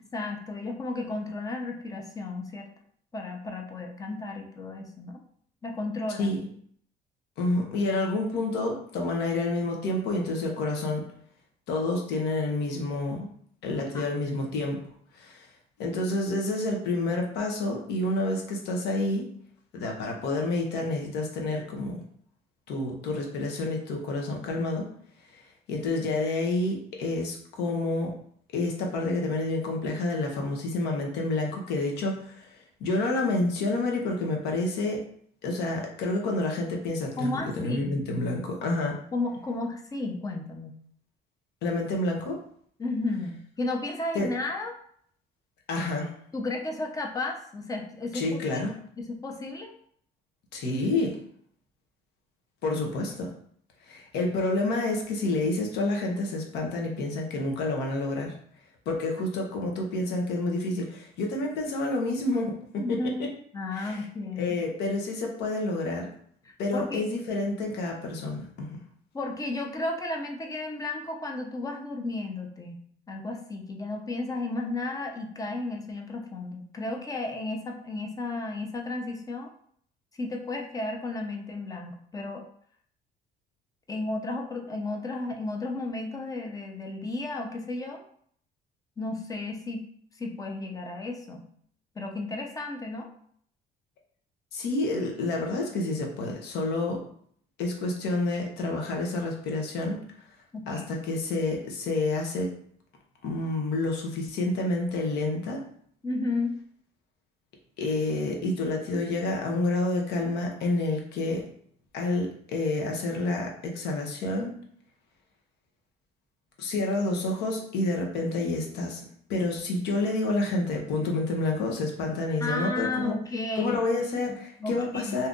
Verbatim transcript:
Exacto, ellos como que controlan la respiración, ¿cierto? Para, para poder cantar y todo eso, ¿no? La controlan. Sí. Ujú. Y en algún punto toman aire al mismo tiempo y entonces el corazón, todos tienen el mismo, el latido al mismo tiempo. Entonces ese es el primer paso y una vez que estás ahí, para poder meditar necesitas tener como tu, tu respiración y tu corazón calmado. Y entonces ya de ahí es como esta parte que también es bien compleja de la famosísima mente en blanco, que de hecho yo no la menciono, Mari, porque me parece, o sea, creo que cuando la gente piensa, ¿Cómo tengo que tener mi así? mente en blanco. Ajá. ¿Cómo, cómo así? Cuéntame. ¿La mente en blanco? Ujú. ¿Que no piensas en Te- nada? Ajá. ¿Tú crees que eso es capaz? O sea, ¿eso es Sí, posible? claro. ¿Eso es posible? Sí, por supuesto. El problema es que si le dices tú a la gente se espantan y piensan que nunca lo van a lograr. Porque justo como tú piensan que es muy difícil. Yo también pensaba lo mismo. Ujú. Ah, entiendo. Eh, pero sí se puede lograr. Pero es Porque, diferente en cada persona. Ujú. porque yo creo que la mente queda en blanco cuando tú vas durmiéndote, algo así, que ya no piensas en más nada y caes en el sueño profundo. Creo que en esa, en esa, en esa transición sí te puedes quedar con la mente en blanco, pero en otras, opor- en otras, en otros momentos de- de- del día o qué sé yo, no sé si, si puedes llegar a eso. Pero qué interesante, ¿no? Sí, el- la verdad es que sí se puede. Solo es cuestión de trabajar esa respiración Ok. hasta que se, se hace mm, lo suficientemente lenta Ujú. eh, y tu latido llega a un grado de calma en el que al eh, hacer la exhalación cierras los ojos y de repente ahí estás. Pero si yo le digo a la gente, pon tu mente en blanco, se espantan y dicen, no, pero Ah, ¿cómo, ok, cómo lo voy a hacer? ¿Qué va a ok. pasar?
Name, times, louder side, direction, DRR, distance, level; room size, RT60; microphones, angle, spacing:
voice 1, 0.1-2.7 3.1-5.2 5.6-6.4 37.2-38.0 39.1-40.7 42.8-44.7 46.3-48.4 49.0-49.7 62.8-63.3 63.5-64.6 66.5-67.0 69.1-79.5 80.2-82.4 83.9-88.0 89.0-89.9 90.2-91.4 92.0-93.1 100.5-100.9 106.0-106.6 122.4-123.8 124.3-125.2, left 2 dB, 20° left, 3 dB, 0.6 m, -33 dB
voice 2, 7.4-11.0 11.7-13.3 13.6-14.8 15.1-15.5 15.8-19.3 19.7-22.0 22.7-24.9 25.7-28.1 28.5-35.0 35.4-39.0 41.6-42.4 44.1-44.3 45.7-46.1 48.1-48.8 50.5-51.2 52.6-53.3 53.9-58.3 58.9-63.3 63.7-64.0 64.4-66.1 66.6-68.8 94.5-97.0 97.6-100.0 100.7-102.5 103.2-105.6 107.8-111.4 111.9-114.5 116.6-119.0 119.3-123.1 123.6-125.3, left 2 dB, 80° left, 1 dB, 0.8 m, -29 dB
2.7 x 2.5 x 3.6 m, 0.62 s
cardioid pair, 110°, 17 cm